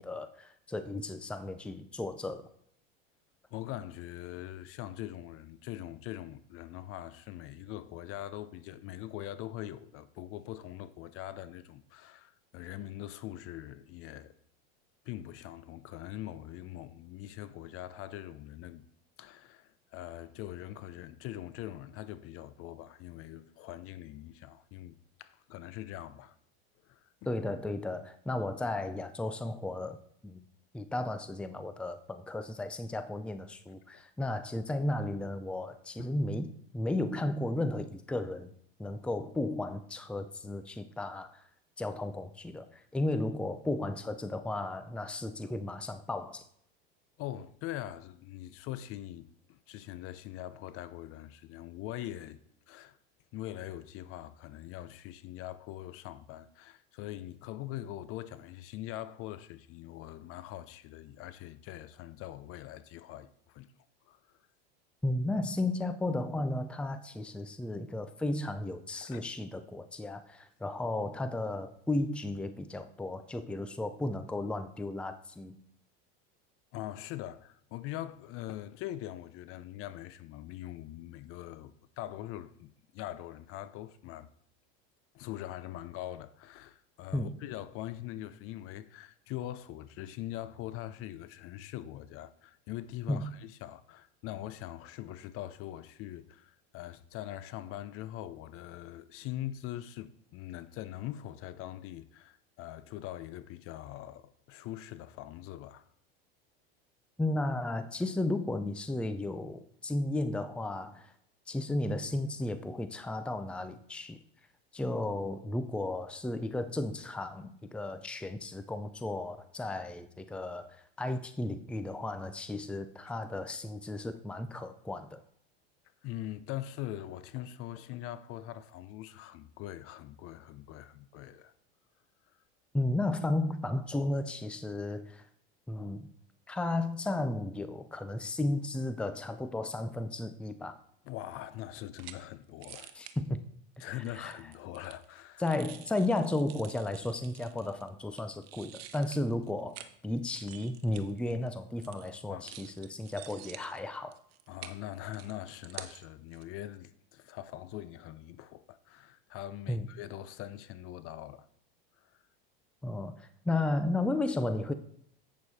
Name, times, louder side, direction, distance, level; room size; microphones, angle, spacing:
voice 1, 0.0-2.5 27.3-30.0 30.2-30.4 30.7-38.5 38.8-41.4 41.8-46.4 65.0-75.6 87.1-87.4 93.1-93.3 107.2-111.1 111.5-114.2 114.7-125.2 132.7-135.2 135.7-136.1 136.5-140.8 143.0-143.4 143.8-143.9 144.2-144.4 145.4-154.2 159.7-159.9 162.8-164.7, left 2 dB, 5° left, 0.6 m, -34 dB
voice 2, 3.5-14.3 15.1-18.9 19.2-26.3 26.8-27.1 33.9-34.0 36.0-36.1 47.2-52.4 52.7-53.0 53.3-63.7 64.1-64.2 69.0-69.2 76.7-84.3 85.1-105.9 126.0-131.5 141.0-143.0 143.8-145.4 152.3-152.6 154.5-161.5 162.0-162.1, left 13 dB, 45° left, 0.6 m, -42 dB
sound 1, 141.8-142.2 142.6-143.2 144.0-147.9 148.2-149.9 150.2-151.5 151.8-152.1 152.4-156.1 156.3-156.4, right 12 dB, 80° right, 0.9 m, -49 dB
8.3 x 6.7 x 4.2 m
hypercardioid pair, 105°, 30 cm